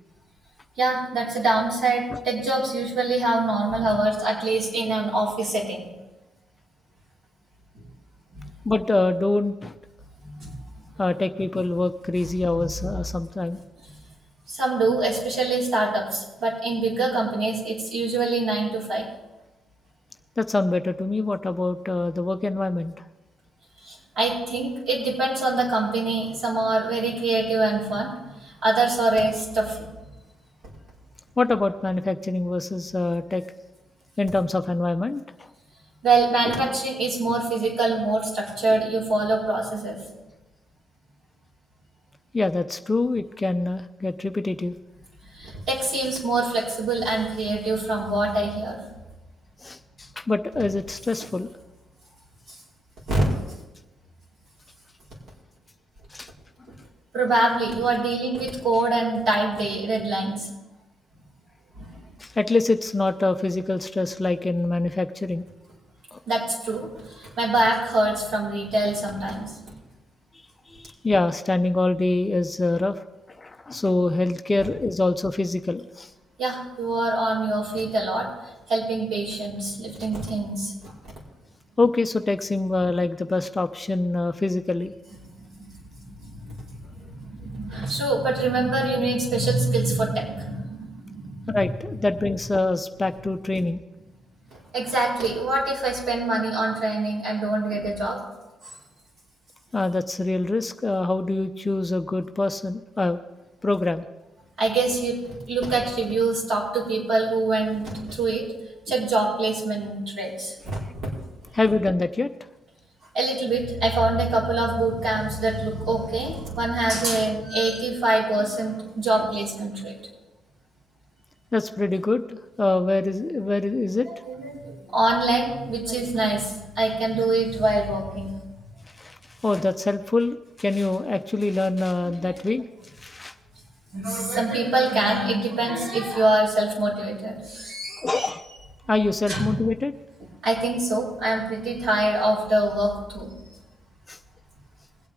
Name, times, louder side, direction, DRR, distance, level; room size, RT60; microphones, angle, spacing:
voice 1, 0.8-5.8 7.7-7.8 8.3-8.4 10.2-10.9 12.5-12.9 13.8-13.9 14.5-19.0 23.8-28.1 28.4-29.9 36.0-40.0 45.3-48.8 53.1-53.4 57.1-60.5 61.8-62.0 66.3-69.6 74.6-74.7 76.4-78.3 78.7-80.9 85.3-91.6 94.7-98.2 104.6-108.5 108.9-110.8 113.1-119.9 124.1-128.3 132.2-132.3 133.9-138.3 139.3-139.5 140.4-143.3, right 2 dB, 60° right, -4 dB, 5.2 m, -25 dB
voice 2, 8.6-9.8 11.0-13.6 20.4-23.0 31.4-33.4 34.2-35.2 42.3-44.7 49.6-51.5 56.1-56.3 62.2-65.4 66.1-66.2 70.8-73.0 73.4-76.1 81.8-84.9 91.5-93.8 99.7-103.2 103.6-104.0 111.5-112.3 121.5-124.1 129.0-132.6 133.0-133.3 137.9-138.4 138.9-139.9 144.1-144.2, left 2 dB, 20° left, 8 dB, 0.6 m, -25 dB
21.5 x 8.4 x 3.7 m, 1.1 s
cardioid pair, 90°, 0 cm